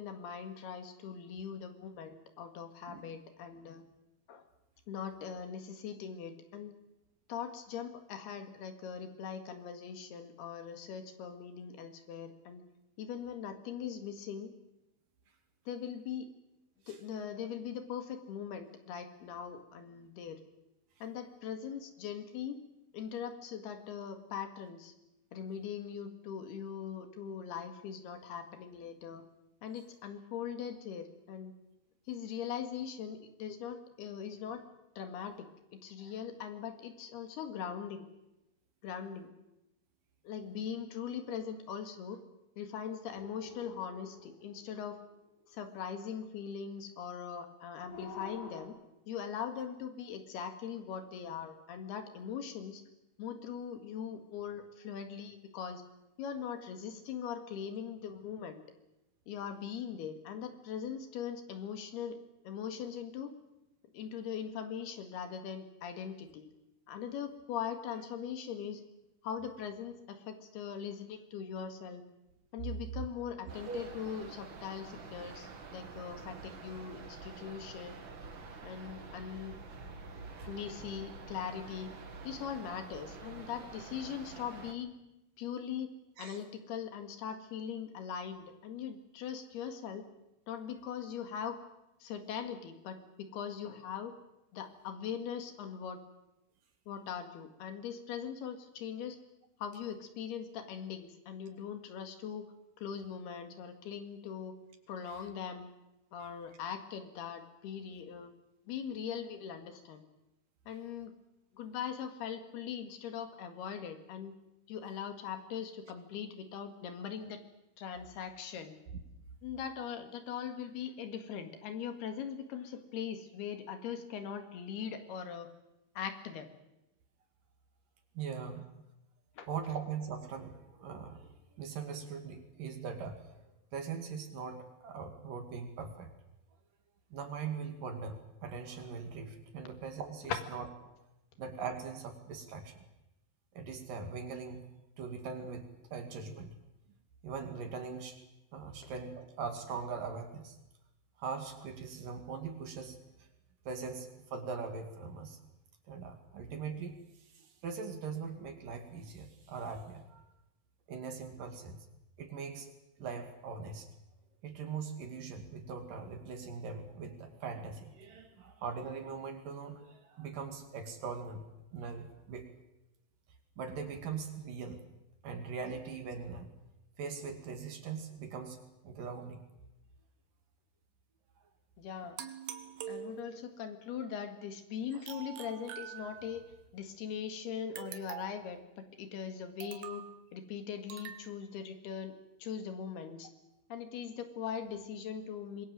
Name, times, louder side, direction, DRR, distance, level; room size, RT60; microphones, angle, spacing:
voice 1, 0.0-3.8 4.3-4.5 4.9-6.8 7.3-12.6 13.0-14.5 15.7-16.3 16.9-20.4 21.0-22.6 22.9-24.9 25.3-29.2 29.6-31.5 32.1-34.6 35.0-35.5 35.7-38.1 38.8-39.3 40.2-42.2 42.6-45.0 45.5-48.7 49.1-52.8 53.2-55.8 56.2-58.6 59.3-62.2 62.5-63.3 63.9-66.5 66.9-68.8 69.2-72.0 72.5-78.0 78.6-79.6 80.4-81.9 82.2-84.9 85.4-85.9 86.2-90.1 90.5-91.6 92.0-94.1 94.5-96.0 96.9-99.2 99.6-102.5 102.8-104.5 104.9-105.7 106.1-108.3 108.7-110.0 110.7-111.1 111.5-114.3 114.7-117.4 117.8-118.8 119.4-125.5 126.0-126.5 129.4-129.5 148.8-148.9 181.8-182.2 182.9-186.4 186.7-190.1 190.3-192.1 192.4-193.3 193.7-195.7, left 8 dB, 85° left, 7 dB, 4.0 m, -41 dB
Sci-Fi High Tones, 43.1-45.6 47.9-48.7, left 5 dB, 65° left, 5.1 m, -49 dB
Gase - Schwefelgase treten aus, 73.5-84.7, right 4 dB, 40° right, 2.2 m, -48 dB
voice 2, 128.2-128.7 129.5-133.3 133.7-136.1 137.1-140.6 141.4-142.8 143.5-144.7 145.0-146.5 147.2-148.3 148.5-150.6 151.2-153.0 153.7-155.4 155.9-160.3 160.9-161.9 162.2-163.9 164.4-171.5 171.7-172.5 173.6-174.8 175.2-176.5 177.0-179.4 182.8-182.9 184.9-185.0, right 5 dB, 60° right, 6 dB, 3.9 m, -41 dB
sound 1, 182.2-183.6 185.1-186.5 187.8-188.5 189.6-190.1 190.9-191.2, right 10 dB, 80° right, 3.5 m, -45 dB
26.0 x 21.5 x 7.7 m, 0.92 s
omnidirectional pair, 4.5 m